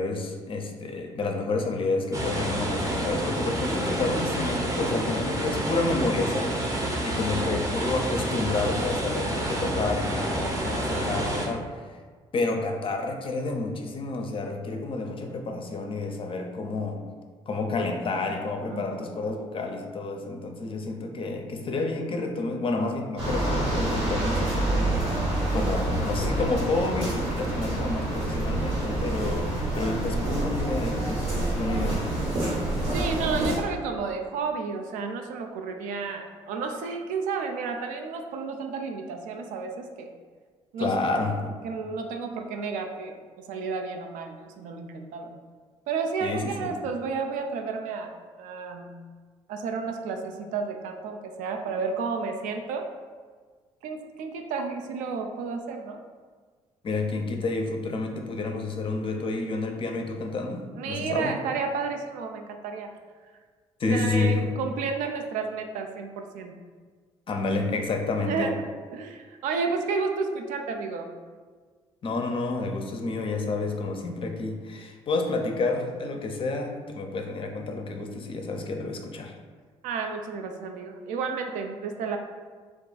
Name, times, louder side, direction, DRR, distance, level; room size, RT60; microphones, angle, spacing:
voice 1, 0.0-12.0 12.3-17.0 17.5-25.3 25.5-32.1 40.8-41.6 46.2-46.8 56.8-61.4 63.8-64.5 67.3-68.5 72.0-79.3, left 3 dB, 40° left, 4 dB, 0.5 m, -30 dB
sound 1, 2.1-11.5, right 1 dB, 25° right, 0.7 m, -28 dB
voice 2, 18.7-19.1 32.8-40.1 40.7-40.9 41.6-45.3 45.9-48.1 48.4-49.0 49.5-52.9 53.8-56.0 60.8-62.9 63.8-66.6 68.2-68.5 68.9-71.1 79.8-82.2, right 5 dB, 65° right, 4 dB, 0.4 m, -31 dB
sound 2, 23.2-33.6, right 1 dB, 80° right, 1.4 m, -27 dB
2.4 x 2.2 x 3.8 m, 1.5 s
hypercardioid pair, 50°, 14 cm